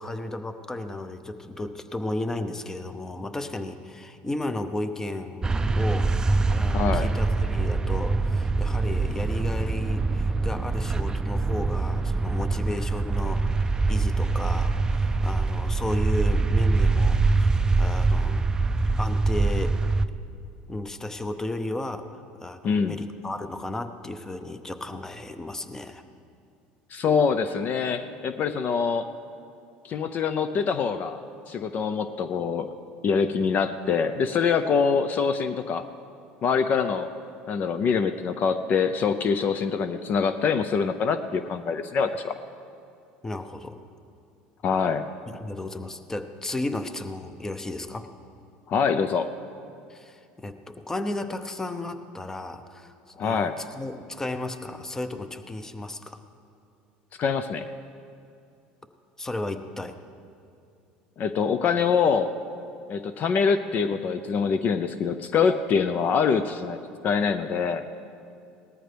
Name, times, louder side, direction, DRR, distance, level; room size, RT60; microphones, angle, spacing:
voice 1, 0.0-6.1 6.5-18.4 19.0-19.8 20.7-26.0 43.2-43.8 45.3-48.1 49.9-56.2 59.2-60.0, left 2 dB, 10° left, 9 dB, 0.8 m, -34 dB
sound 1, 5.4-20.1, right 3 dB, 15° right, 0.4 m, -24 dB
voice 2, 6.7-7.1 22.6-23.0 26.9-29.1 29.8-31.2 31.5-32.7 33.0-35.8 36.4-37.1 37.5-42.3 44.6-45.1 48.7-49.3 53.2-53.6 57.2-57.7 61.2-62.3 62.9-66.8 67.0-67.8, left 6 dB, 45° left, 11 dB, 0.6 m, -24 dB
18.5 x 13.5 x 3.4 m, 2.5 s
supercardioid pair, 105°, 4 cm